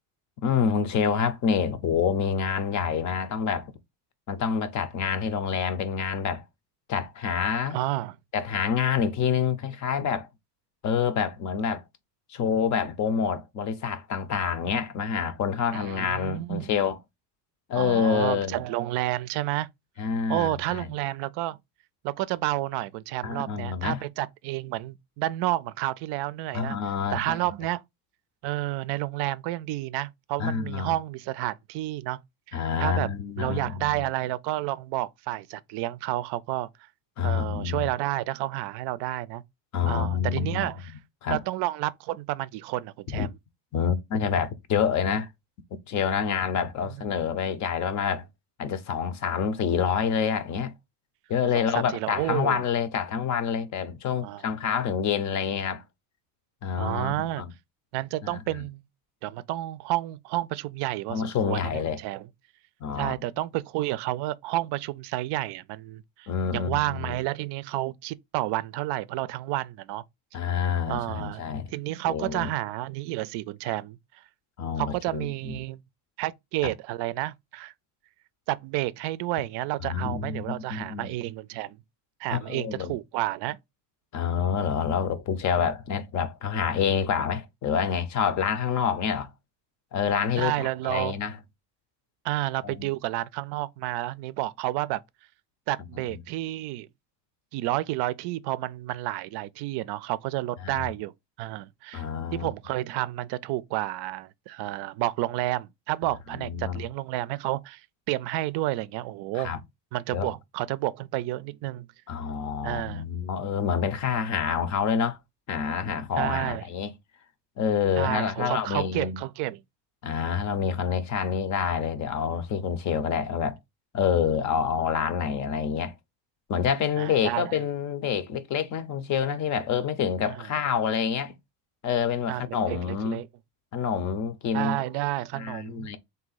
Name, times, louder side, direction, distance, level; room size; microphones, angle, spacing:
voice 1, 0.4-3.7 4.3-6.4 6.9-7.8 8.3-10.3 10.8-11.8 12.3-17.0 17.7-18.6 20.0-20.9 23.2-24.0 26.5-27.4 30.4-30.9 32.5-34.0 37.2-37.9 39.7-40.7 41.2-41.4 43.1-43.3 43.7-45.3 45.9-48.3 48.6-50.7 51.3-55.8 56.6-57.5 58.2-58.6 61.1-62.0 62.8-63.1 66.3-67.2 70.3-71.7 72.0-72.5 73.7-73.8 74.6-75.6 79.8-81.1 82.3-82.9 84.1-89.3 89.9-91.4 92.6-92.9 96.0-96.2 100.6-100.8 101.9-102.5 106.4-106.8 109.3-109.6 110.1-110.3 112.1-115.2 115.5-116.9 117.6-119.2 120.0-123.6 123.9-125.9 126.5-131.3 131.8-133.2 133.7-134.8 135.3-136.0, left 7 dB, 35° left, 0.6 m, -27 dB
voice 2, 7.7-8.1 15.7-16.7 17.7-19.7 20.3-21.6 22.0-26.8 27.1-27.8 28.4-32.2 32.5-33.1 33.4-36.7 37.2-39.4 39.9-40.9 41.3-43.3 51.6-51.7 51.9-52.6 54.2-54.4 56.8-57.4 57.9-58.8 59.2-62.2 63.0-70.0 70.9-71.4 71.7-74.0 74.8-75.8 76.2-77.7 78.5-81.8 82.2-83.6 90.4-91.2 92.2-95.0 95.7-96.9 97.5-101.1 101.4-102.0 102.3-107.8 108.1-109.5 109.9-111.9 112.6-113.1 116.2-116.6 118.0-119.6 127.0-127.6 130.3-130.5 132.3-133.3 134.5-135.9, right 16 dB, 60° right, 0.5 m, -30 dB
3.7 x 2.8 x 3.9 m
cardioid pair, 140°, 48 cm